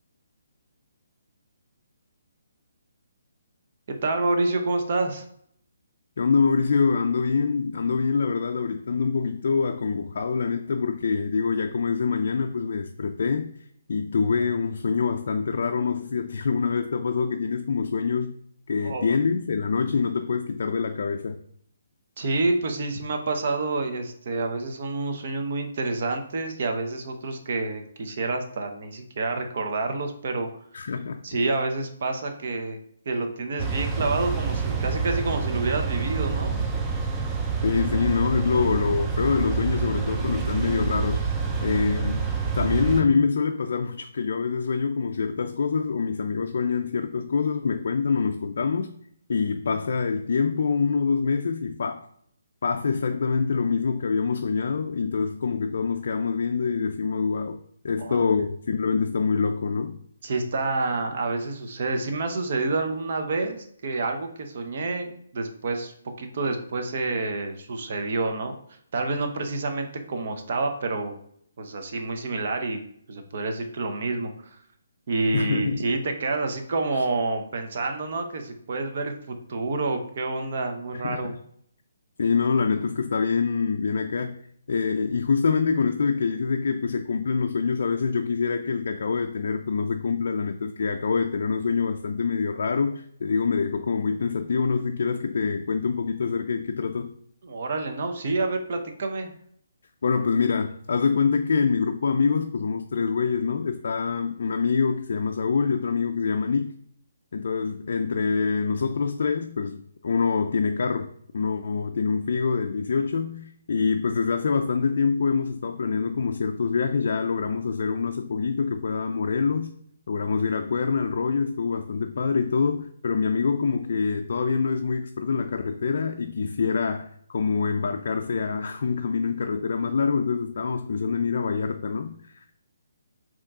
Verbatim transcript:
¿Qué tal, Mauricio? ¿Cómo estás? ¿Qué onda, Mauricio? Ando bien, ando bien, la verdad. Ahorita ando un poquito acongojado, la neta, porque digo, ya como es de mañana, pues me desperté y tuve un sueño bastante raro. No sé si a ti alguna vez te ha pasado que tienes como sueños que Oh, tienes en la noche y no te puedes quitar de la cabeza. sí, pues sí, sí me ha pasado. Este, a veces son unos sueños muy interesantes y a veces otros que quisiera hasta ni siquiera recordarlos, pero sí, a veces pasa que, que lo tienes bien clavado, como si, casi casi como si lo hubieras vivido, ¿no? Sí, sí, no, es lo, lo feo de los sueños, sobre todo cuando están medio raros. Eh, también a mí me suele pasar mucho que yo a veces sueño como ciertas cosas, o mis amigos sueñan ciertas cosas, me cuentan o nos contamos, y pasa el tiempo, uno o dos meses, y pa, pasa exactamente lo mismo que habíamos soñado, y entonces como que todos nos quedamos viendo y decimos, wow, Oh, esto simplemente está muy loco, ¿no? sí está, a veces sucede. Sí me ha sucedido alguna vez que algo que soñé, después, poquito después se sucedió, ¿no? Tal vez no precisamente como estaba, pero pues así muy similar y pues, se podría decir que lo mismo. Y sí, te quedas así como pensando, ¿no? Que si puedes ver el futuro, qué onda, muy raro. Sí, no, la neta es que está bien, bien acá. Eh, y justamente con esto de que dices de que pues se cumplen los sueños, a veces yo quisiera que el que acabo de tener pues no se cumpla. La neta es que acabo de tener un sueño bastante medio raro. Te digo, me dejó como muy pensativo. No sé si quieras que te cuente un poquito acerca de qué trató. Órale, no, sí, a ver, platícame. Bueno, pues mira, haz de cuenta que en mi grupo de amigos pues somos tres güeyes, ¿no? Está un amigo que se llama Saúl y otro amigo que se llama Nick. Entonces, entre nosotros tres, pues uno tiene carro, uno tiene un Figo del dieciocho y pues desde hace bastante tiempo hemos estado planeando como ciertos viajes, ya logramos hacer uno hace poquito que fue a Morelos, logramos ir a Cuerna, el rollo, estuvo bastante padre y todo, pero mi amigo como que todavía no es muy experto en la carretera y quisiera como embarcarse a un camino en carretera más largo, entonces estábamos pensando en ir a Vallarta, ¿no?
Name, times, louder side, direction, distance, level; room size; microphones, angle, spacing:
voice 1, 3.9-5.2 18.8-19.1 22.2-30.5 31.2-32.8 33.1-36.6 58.0-58.4 60.2-65.9 66.2-68.5 68.9-71.1 71.6-72.8 73.1-74.5 75.1-81.3 97.4-99.3, right 3 dB, 50° right, 0.7 m, -28 dB
voice 2, 6.2-13.5 13.9-18.4 18.7-21.4 30.7-31.4 37.6-41.3 41.6-48.9 49.3-52.1 52.6-57.6 57.8-60.0 75.3-75.8 76.9-77.0 80.9-81.4 82.2-84.4 84.7-97.1 100.0-106.7 107.3-119.7 120.1-132.6, left 5 dB, 60° left, 0.3 m, -25 dB
sound 1, 33.6-43.0, right 5 dB, 10° right, 0.4 m, -27 dB
4.6 x 2.9 x 3.6 m
hypercardioid pair, 165°, 0 cm